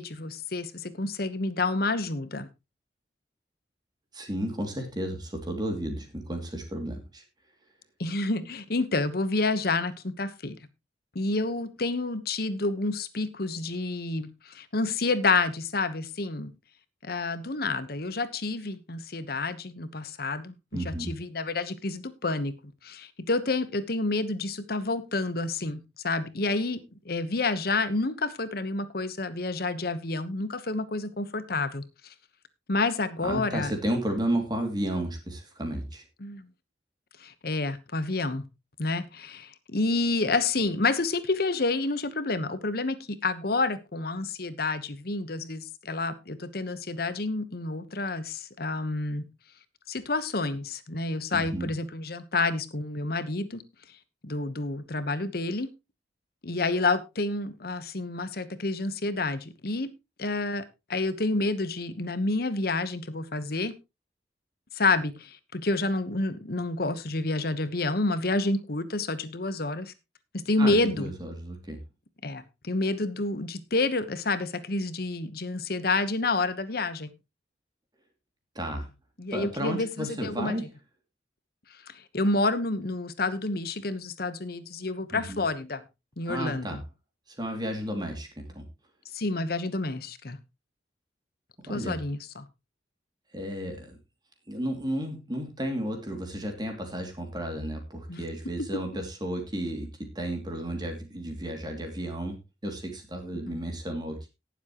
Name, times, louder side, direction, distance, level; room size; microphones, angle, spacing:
voice 1, 0.0-2.5 8.0-10.6 11.1-16.5 17.0-22.5 22.8-31.8 32.7-33.9 36.2-36.5 37.2-38.4 38.8-49.2 49.9-53.6 54.2-55.7 56.4-59.9 60.2-60.6 60.9-63.7 64.7-69.9 70.3-71.1 72.2-77.1 79.2-80.6 81.7-85.8 86.2-86.8 89.1-90.4 91.6-92.4 98.1-98.2 103.4-103.6, left 3 dB, 60° left, 1.1 m, -29 dB
voice 2, 4.1-7.2 20.7-21.1 33.2-36.0 51.3-51.7 70.6-71.8 78.5-78.9 79.3-80.7 85.1-85.4 86.3-86.8 87.3-88.6 91.6-92.0 93.3-94.0 94.5-104.3, right 1 dB, 25° right, 2.5 m, -33 dB
18.5 x 7.3 x 3.0 m
head